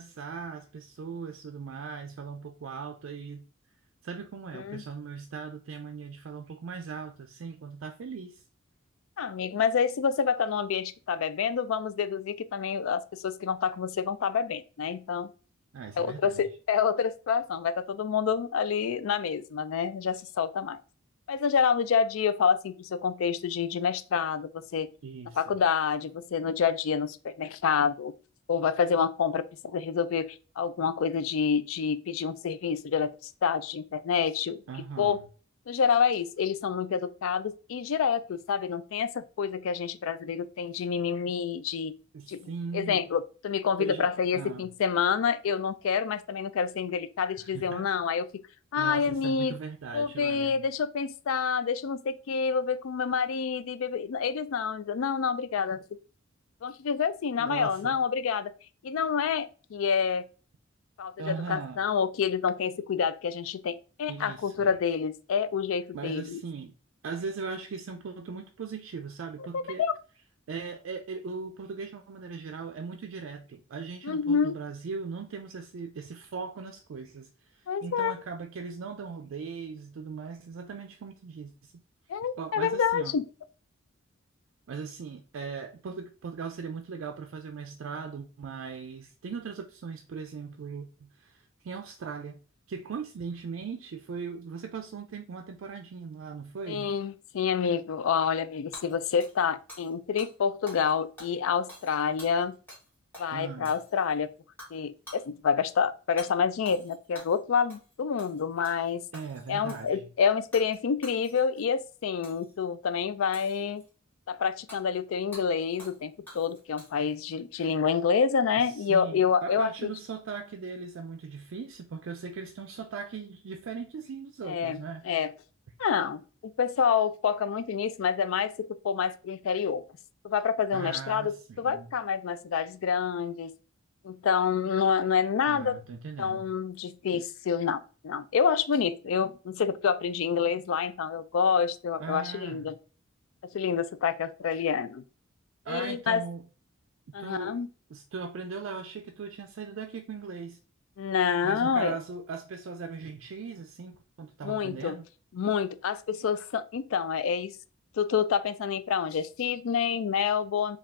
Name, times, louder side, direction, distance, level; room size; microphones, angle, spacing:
voice 1, 0.0-3.4 4.0-8.4 15.7-16.4 25.0-25.4 34.7-35.2 42.1-43.0 43.8-44.1 44.3-44.7 47.4-47.9 48.8-50.6 57.4-58.0 61.2-61.8 64.1-64.7 65.9-66.7 67.0-69.8 70.5-81.8 82.4-83.2 84.7-92.4 92.7-96.9 103.3-103.8 109.1-110.1 118.6-125.1 130.7-131.9 135.5-136.5 142.0-142.7 145.6-146.4 147.2-147.6 147.9-150.6 151.4-155.1, right 5 dB, 75° right, 0.4 m, -39 dB
voice 2, 9.2-15.3 16.0-20.8 21.3-24.9 25.4-28.1 28.5-29.4 29.7-34.6 35.0-35.2 35.7-41.9 42.3-48.3 48.7-49.5 49.9-55.8 56.6-58.5 58.8-60.2 61.0-66.4 69.5-69.9 74.0-74.6 77.7-78.2 82.1-83.3 96.7-102.6 103.2-104.3 104.7-109.0 109.5-113.8 114.3-119.7 124.5-124.8 125.0-125.3 125.8-129.8 130.2-133.5 134.0-135.8 136.2-142.8 143.5-145.0 145.7-146.2 147.1-147.7 151.0-151.9 154.4-155.0 155.3-157.6 158.0-160.8, left 6 dB, 90° left, 0.4 m, -28 dB
Hammer / Shatter, 98.7-99.9 100.2-100.3 100.7-100.9 101.2-102.9 103.1-103.3 103.7-104.1 104.6-104.8 105.1-105.3 106.2-106.3 106.7-107.4 107.7-107.9 108.2-108.8 109.1-109.9 110.5-110.8 111.0-111.6 112.2-112.5 113.3-113.9 114.7-114.8 115.3-115.5 115.8-116.0 116.3-117.1, left 1 dB, 10° left, 1.8 m, -48 dB
4.5 x 2.4 x 3.6 m
head